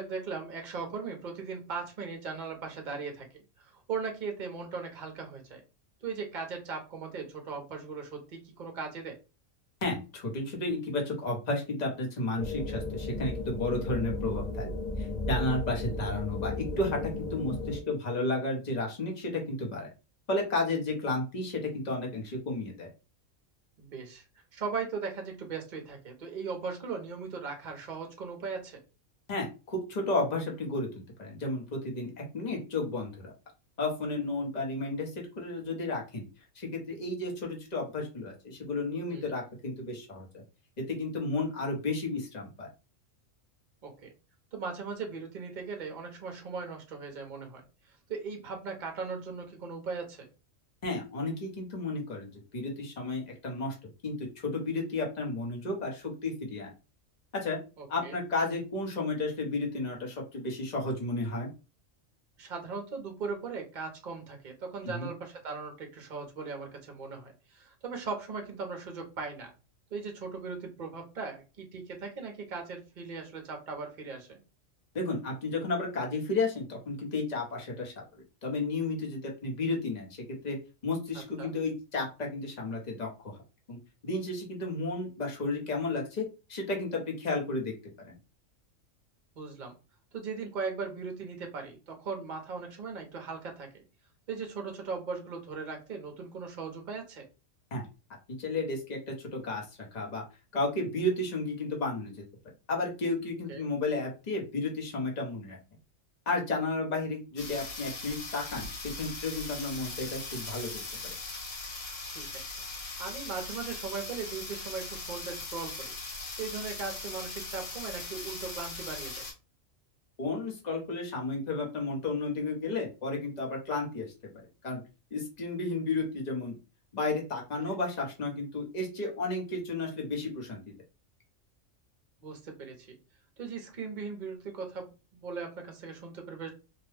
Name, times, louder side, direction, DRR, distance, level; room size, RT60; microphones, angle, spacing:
voice 1, 0.0-3.2 3.6-5.6 6.0-9.2 23.8-24.2 24.5-28.8 39.1-39.2 43.8-44.1 44.5-47.6 48.1-50.3 57.8-58.2 62.4-69.5 69.9-74.4 81.4-81.5 89.4-89.7 90.1-93.8 94.3-97.3 103.5-103.6 112.1-112.5 113.0-115.9 116.4-119.3 132.2-133.0 133.4-134.9 135.2-136.5, right 5 dB, 45° right, 3 dB, 0.8 m, -38 dB
voice 2, 9.8-19.9 20.3-22.9 29.3-33.3 33.8-36.3 36.6-40.4 40.9-42.7 50.8-56.7 57.3-57.6 57.9-61.5 64.8-65.1 74.9-78.0 78.4-80.6 80.8-83.4 83.7-87.7 88.0-88.1 97.7-97.9 98.4-99.6 99.9-100.2 100.5-102.1 102.7-105.6 106.3-111.2 120.2-124.1 124.6-124.8 125.1-126.5 126.9-130.7, left 2 dB, 35° left, -1 dB, 0.8 m, -33 dB
sound 1, 12.4-17.8, left 2 dB, 55° left, 0.5 m, -35 dB
sound 2, 107.4-119.3, left 3 dB, 70° left, 1.3 m, -40 dB
2.8 x 2.1 x 3.3 m, 0.31 s
omnidirectional pair, 1.4 m